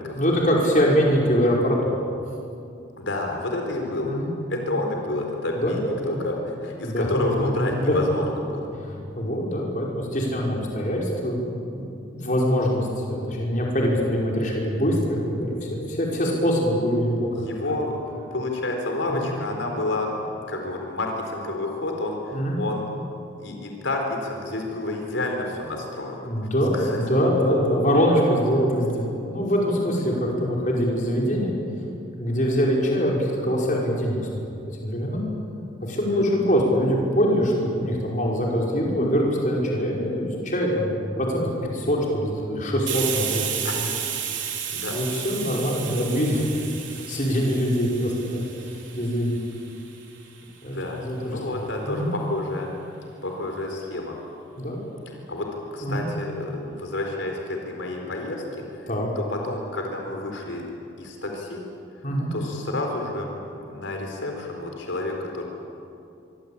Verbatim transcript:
Ну, это как все обменники в аэропорту. Да, вот это и было. Мгм. Это он и был, этот Да, обменник, только из да, которого удрать да. невозможно было. Вот, да, поэтому стесненные обстоятельства, возможность, точнее, необходимость принимать решения быстро, и все все все способы были неплохо. Его, получается, лавочка, она была как бы вот маркетинговый ход, он Мгм. он и и таргетинг, здесь было идеально всё настроено, можно Да, сказать. да, да, да. Вороночку сделали, как сделали. Ну, в этом смысле как-то мы ходили в заведение, где взяли чай, он каких-то колоссальных денег стоил по тем временам. А всё было очень просто. Люди поняли, что у них там мало заказывают еду, а берут постоянно чай. Чай там процентов пятьсот, что ли, сделали, шестьсот, наоборот. Да. Ну и всё нормально, когда видно сиденье людей просто, да, без денег. Да, Поэтому это ну тоже вот, да, тоже Мгм. похожая похожая схема. Да. А вот, Мгм. кстати, э, возвращаясь к этой моей поездке, то Так. потом, когда мы вышли из такси, то Мгм. сразу же на ресепшн вот человек, который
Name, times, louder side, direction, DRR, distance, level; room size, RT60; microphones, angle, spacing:
voice 1, 0.2-1.9 4.0-4.3 5.6-6.2 6.8-7.9 8.8-11.4 11.7-11.8 12.1-17.3 19.1-19.3 22.3-22.6 26.2-31.5 32.2-35.3 35.8-43.4 43.7-43.8 44.9-46.4 46.9-48.4 48.9-49.4 50.6-51.4 51.9-52.1 54.6-54.8 55.8-56.1 58.9-59.1 62.0-62.3, equal, 40° left, -2 dB, 5.5 m, -23 dB
voice 2, 3.0-4.1 4.5-6.4 6.6-8.7 17.4-18.0 18.3-22.9 23.4-26.5 26.7-27.0 36.1-36.4 43.6-44.0 44.7-45.0 50.7-52.7 53.2-54.1 55.1-58.9 59.2-60.7 61.0-61.6 62.3-65.4, left 2 dB, 80° left, 2 dB, 4.3 m, -29 dB
Hiss, 42.9-50.3, right 8 dB, 75° right, 4.2 m, -32 dB
25.0 x 24.5 x 8.8 m, 2.6 s
head